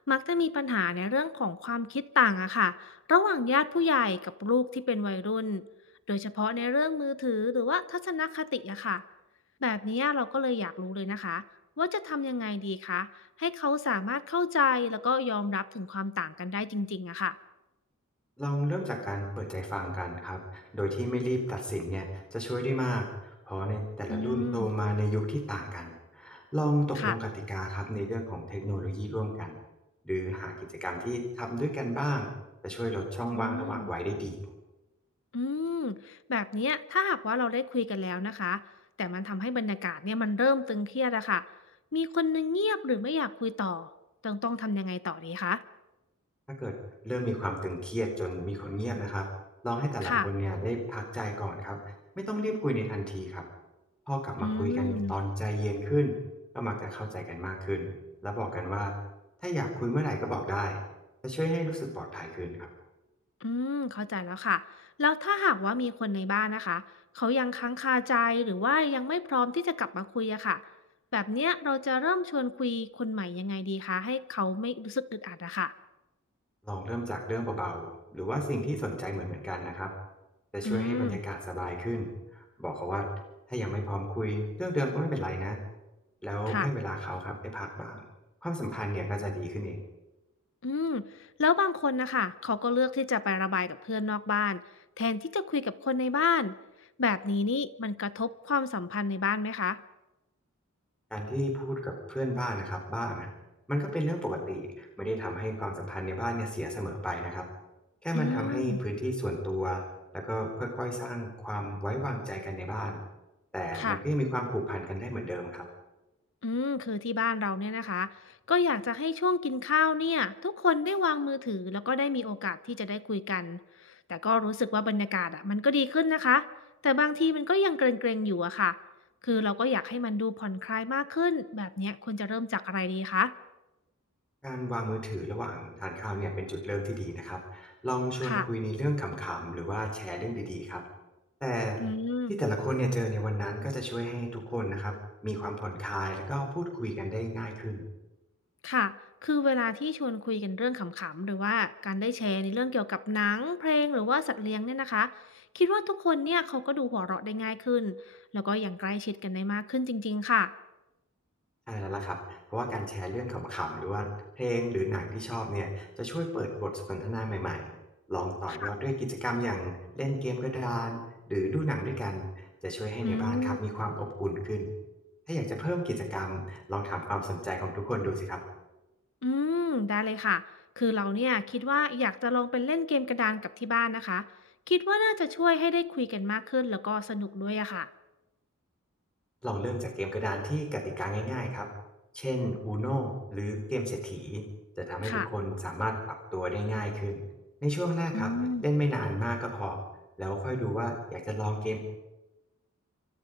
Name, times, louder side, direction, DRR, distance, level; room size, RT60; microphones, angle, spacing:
voice 1, 0.1-5.6 6.1-9.0 9.6-11.4 11.8-13.1 13.4-17.4 24.1-24.7 27.0-27.2 33.3-33.9 35.3-38.6 39.0-41.4 41.9-43.9 44.2-45.6 50.0-50.3 54.4-55.1 63.4-64.6 65.0-66.8 67.1-70.6 71.1-75.7 80.6-81.2 86.5-86.7 90.6-91.1 91.4-94.6 95.0-96.5 97.0-99.8 108.1-108.8 113.7-114.0 116.4-118.1 118.5-123.6 124.1-126.5 126.8-128.8 129.2-133.3 138.2-138.4 141.8-142.3 148.6-148.9 149.2-155.1 155.5-160.5 168.6-168.7 173.0-173.6 179.2-180.4 180.8-184.2 184.7-187.9 195.0-195.3 198.1-198.6, left 4 dB, 60° left, 16 dB, 0.9 m, -29 dB
voice 2, 18.4-29.6 30.0-30.5 30.8-32.3 32.6-34.5 46.6-46.7 47.0-49.2 49.6-51.8 52.2-53.4 54.1-56.2 56.5-57.9 58.2-58.9 59.4-60.8 61.2-62.7 76.6-79.9 80.5-83.0 83.5-85.6 86.2-88.0 88.4-89.8 101.1-103.3 103.7-107.4 108.0-109.8 110.1-113.0 113.5-115.6 134.4-140.8 141.4-141.8 142.4-144.9 145.2-147.8 161.7-164.1 164.4-167.7 168.1-171.0 171.3-174.7 175.3-178.4 189.4-191.6 192.1-194.4 194.8-197.2 197.6-198.3 198.6-199.8 200.2-201.8, equal, 5° left, 2 dB, 4.5 m, -32 dB
29.5 x 25.5 x 5.3 m, 1.0 s
head